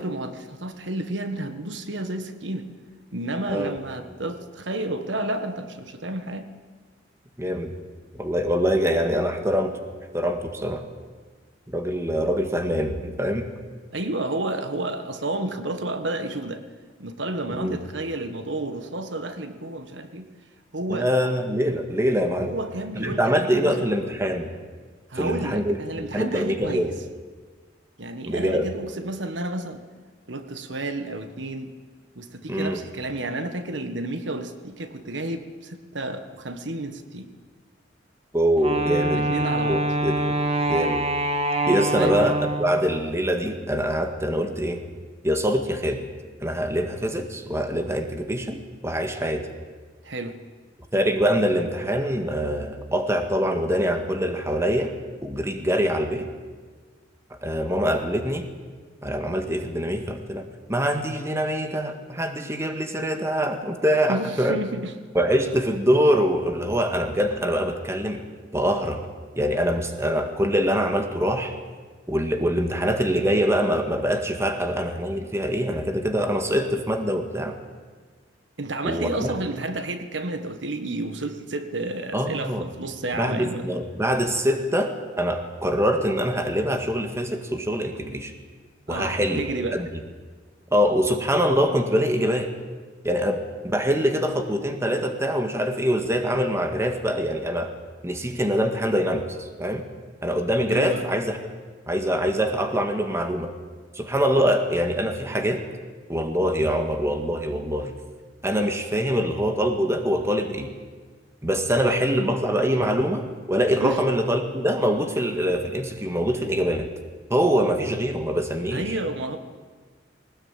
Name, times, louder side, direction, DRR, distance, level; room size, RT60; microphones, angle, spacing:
voice 1, 0.0-2.7 3.1-6.5 13.9-16.6 17.0-20.3 20.7-21.1 22.4-23.9 25.1-26.9 28.0-29.8 30.3-31.7 32.1-37.3 39.1-39.9 42.0-42.2 50.0-50.4 64.1-64.9 78.6-83.7 88.9-89.8 100.7-101.1 113.8-114.0 118.7-119.4, right 2 dB, 70° right, 9 dB, 1.5 m, -31 dB
voice 2, 7.4-7.7 8.1-9.7 10.1-10.8 11.7-13.5 17.5-17.8 20.9-22.5 23.0-24.5 25.2-26.9 28.3-28.7 32.5-32.8 38.3-39.3 39.7-40.4 40.7-41.0 41.7-44.8 45.2-46.1 46.4-49.5 50.9-54.9 55.2-56.3 57.4-58.5 59.0-64.6 65.2-68.2 68.5-69.0 69.4-71.5 72.1-77.6 78.8-79.3 82.1-82.7 83.2-88.3 88.9-89.4 89.7-89.9 90.7-92.5 93.0-97.7 98.0-99.9 100.2-101.4 101.9-103.5 104.0-105.6 106.1-107.9 108.4-110.7 111.4-116.9 117.3-118.9, equal, 15° right, 6 dB, 1.8 m, -24 dB
Wind instrument woodwind instrument, 38.6-42.9, right 2 dB, 35° right, 2.3 m, -25 dB
20.5 x 19.5 x 9.0 m, 1.5 s
head